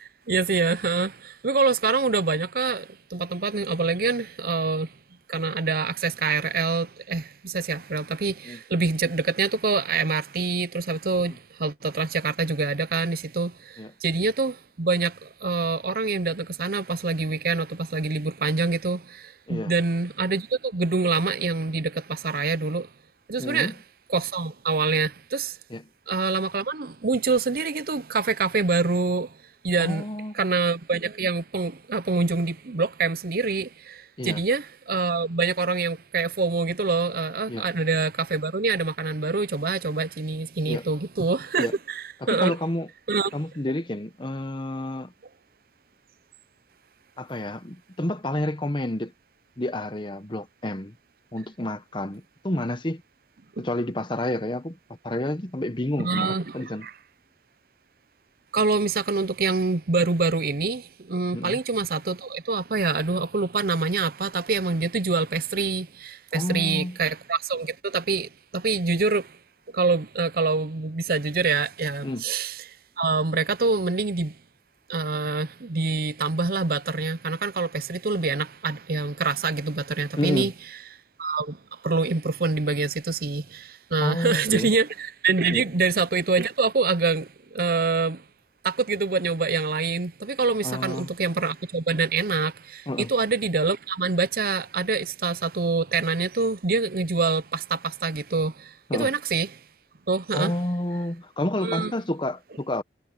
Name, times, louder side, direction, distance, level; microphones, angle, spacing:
voice 1, 0.0-4.9 5.3-22.9 23.3-23.7 24.1-25.6 26.1-29.3 29.6-30.1 30.3-42.6 43.1-43.4 56.0-56.9 58.5-69.4 69.7-72.6 73.0-74.3 74.9-80.5 81.2-81.6 81.8-88.2 88.6-99.5 100.1-100.5 101.6-101.9, right 4 dB, 55° right, 0.7 m, -25 dB
voice 2, 23.4-23.7 25.7-25.8 29.8-30.3 34.2-34.4 37.5-37.7 40.6-40.8 41.6-41.7 42.2-42.9 43.3-45.1 47.2-49.1 49.6-50.9 51.3-53.0 53.6-54.8 55.0-56.9 61.3-61.6 66.3-67.0 72.0-72.2 80.2-80.5 84.0-84.7 85.5-85.6 90.6-91.1 92.9-93.1 98.9-99.1 100.3-102.8, left 1 dB, 25° left, 1.0 m, -29 dB
head